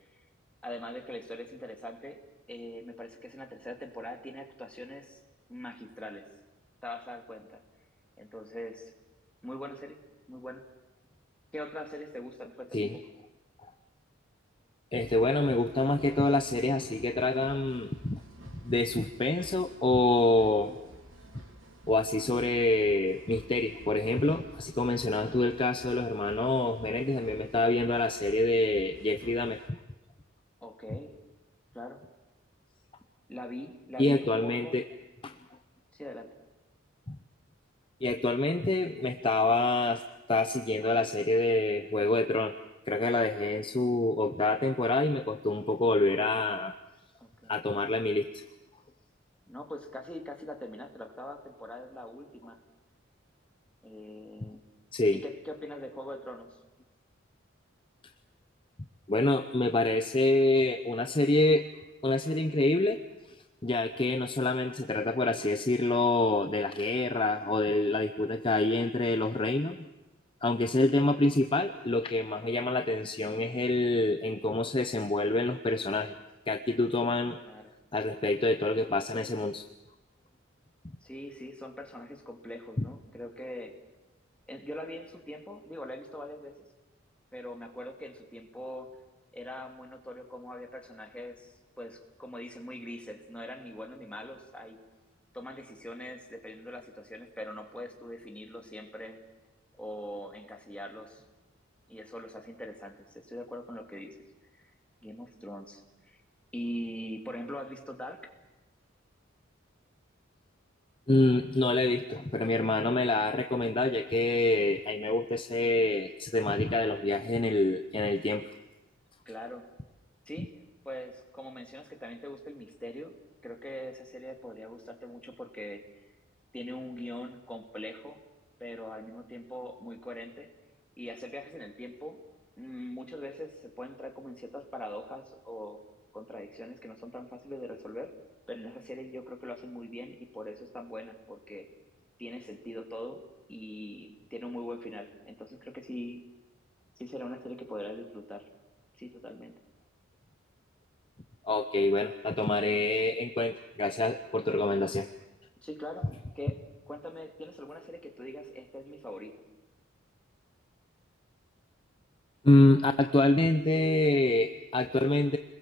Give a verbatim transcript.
Además de que la historia es interesante, eh, me parece que es en la tercera temporada, tiene actuaciones magistrales, te vas a dar cuenta. Entonces, muy buena serie, muy buena. ¿Qué otras series te gustan? Cuéntame un poco. Sí. Este, bueno, me gustan más que todas las series así que tratan de suspenso o, o así sobre misterios. Por ejemplo, así como mencionabas tú el caso de los hermanos Menéndez, también me estaba viendo la serie de Jeffrey Dahmer. Ok, claro. La vi, la Y vi un poco. actualmente, Sí, adelante. y actualmente me estaba, estaba siguiendo la serie de Juego de Tronos. Creo que la dejé en su octava temporada y me costó un poco volver a, Ok. a tomarla en mi lista. No, pues casi, casi la terminaste. La octava temporada es la última. Eh, ¿Y qué, Sí. qué opinas de Juego de Tronos? Bueno, me parece una serie, una serie increíble, ya que no solamente se trata, por así decirlo, de las guerras o de la disputa que hay entre los reinos, aunque ese es el tema principal, lo que más me llama la atención es el, en cómo se desenvuelven los personajes, qué actitud toman Claro. al respecto de todo lo que pasa en ese mundo. Sí, sí, son personajes complejos, ¿no? Creo que eh, yo la vi en su tiempo, digo, la he visto varias veces, pero me acuerdo que en su tiempo era muy notorio cómo había personajes, pues, como dicen, muy grises, no eran ni buenos ni malos, hay, toman decisiones dependiendo de las situaciones, pero no puedes tú definirlos siempre o encasillarlos, y eso los hace interesantes. Estoy de acuerdo con lo que dices. Game of Thrones. Y, por ejemplo, ¿has visto Dark? Mm, no la he visto, pero mi hermano me la ha recomendado, ya que a mí me gusta ese, esa temática de los viajes en el, en el tiempo. Claro. Sí, pues como mencionas que también te gusta el misterio, creo que esa serie podría gustarte mucho porque tiene un guión complejo, pero al mismo tiempo muy coherente. Y hacer viajes en el tiempo mm, muchas veces se pueden entrar como en ciertas paradojas o contradicciones que no son tan fáciles de resolver, pero en esa serie yo creo que lo hacen muy bien y por eso es tan buena, porque tiene sentido todo y tiene un muy buen final. Entonces creo que sí, sí será una serie que podrás disfrutar. Sí, totalmente. Ok, bueno, la tomaré en cuenta. Gracias por tu recomendación. Sí, claro. ¿Qué? Cuéntame, ¿tienes alguna serie que tú digas, esta es mi favorita? Mm, actualmente, actualmente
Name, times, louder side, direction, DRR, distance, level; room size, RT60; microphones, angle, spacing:
voice 1, 0.6-2.2 2.5-5.2 5.5-6.3 6.8-7.6 8.2-8.9 9.4-10.0 10.3-10.6 11.5-13.0 30.6-31.2 31.7-32.0 33.3-34.8 35.9-36.3 47.2-47.6 49.5-52.6 53.8-54.6 55.1-56.6 77.4-77.7 81.0-83.7 84.5-86.7 87.3-89.0 89.3-94.8 95.3-99.2 99.7-101.2 101.9-104.2 104.5-104.7 105.0-105.8 106.1-106.2 106.5-108.3 119.3-119.7 120.3-120.6 120.8-123.2 123.4-125.8 126.5-128.2 128.6-130.5 131.0-132.2 132.6-135.8 136.1-138.2 138.5-141.7 142.2-143.2 143.5-146.2 147.0-148.5 149.0-149.6 155.6-156.6 156.9-159.4, left 1 dB, 5° left, 2 dB, 2.8 m, -42 dB
voice 2, 14.9-18.2 18.6-20.8 21.9-29.6 34.0-34.8 35.2-35.4 37.1-37.2 38.0-40.0 40.3-42.6 42.9-46.7 47.5-48.4 54.9-55.2 59.1-61.7 62.0-63.0 63.3-69.8 70.4-76.1 76.5-77.4 77.9-79.6 111.1-118.5 151.4-155.1 162.4-165.4, left 2 dB, 25° left, 8 dB, 0.8 m, -27 dB
sound 1, 14.9-29.7, right 1 dB, 80° right, 3.8 m, -51 dB
29.5 x 21.5 x 7.6 m, 1.1 s
head